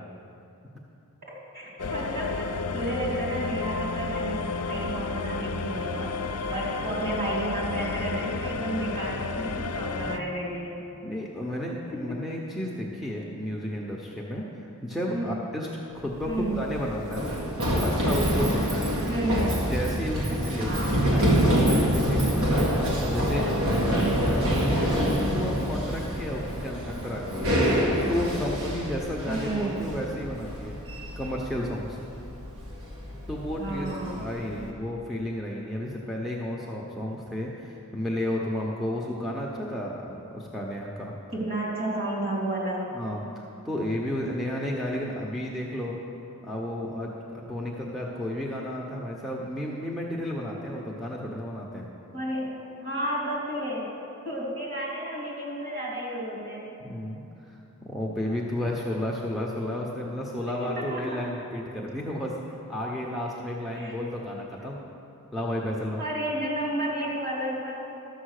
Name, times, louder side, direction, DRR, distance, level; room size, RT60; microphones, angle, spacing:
voice 1, 1.2-6.2 6.5-10.8 15.1-15.4 16.3-16.6 19.1-19.5 20.6-21.0 29.3-29.9 33.6-34.2 41.3-42.9 52.1-53.9 54.2-56.7 60.4-61.2 63.7-63.9 66.0-67.9, right 1 dB, 45° right, -4 dB, 2.9 m, -32 dB
sound 1, 1.8-10.2, left 4 dB, 75° left, 0.5 m, -31 dB
voice 2, 10.0-10.3 11.0-15.7 15.9-18.8 19.6-27.6 28.1-32.0 33.3-41.1 42.9-46.0 46.4-51.9 56.8-64.8 65.3-66.0, left 1 dB, ahead, -3 dB, 0.8 m, -32 dB
Run, 16.1-34.7, equal, 65° right, 1.8 m, -26 dB
12.5 x 7.1 x 6.5 m, 2.8 s
head